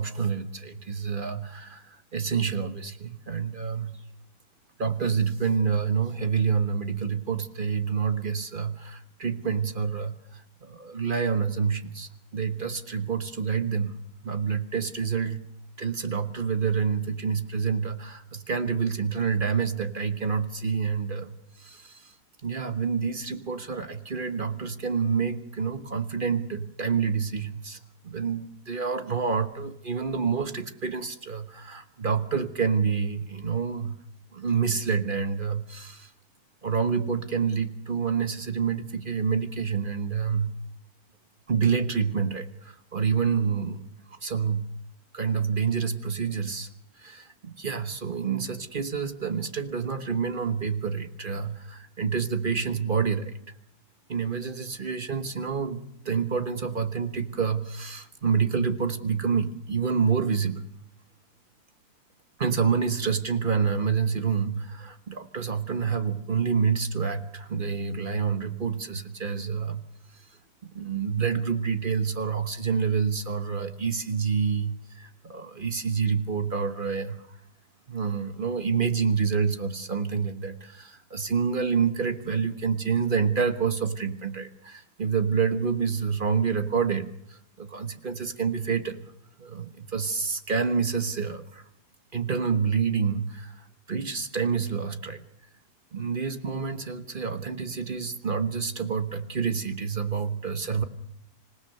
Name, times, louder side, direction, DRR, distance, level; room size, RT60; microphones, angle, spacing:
voice 1, 0.0-4.0 4.8-13.9 14.2-15.5 15.8-22.1 22.4-34.0 34.3-36.1 36.6-40.5 41.5-44.7 45.1-46.7 47.0-53.3 54.1-60.6 62.4-69.8 70.7-77.4 77.9-89.0 89.4-91.6 92.1-95.2 95.9-100.8, right 6 dB, 35° right, 8 dB, 1.3 m, -28 dB
26.0 x 17.0 x 6.6 m, 0.73 s
omnidirectional pair, 1.6 m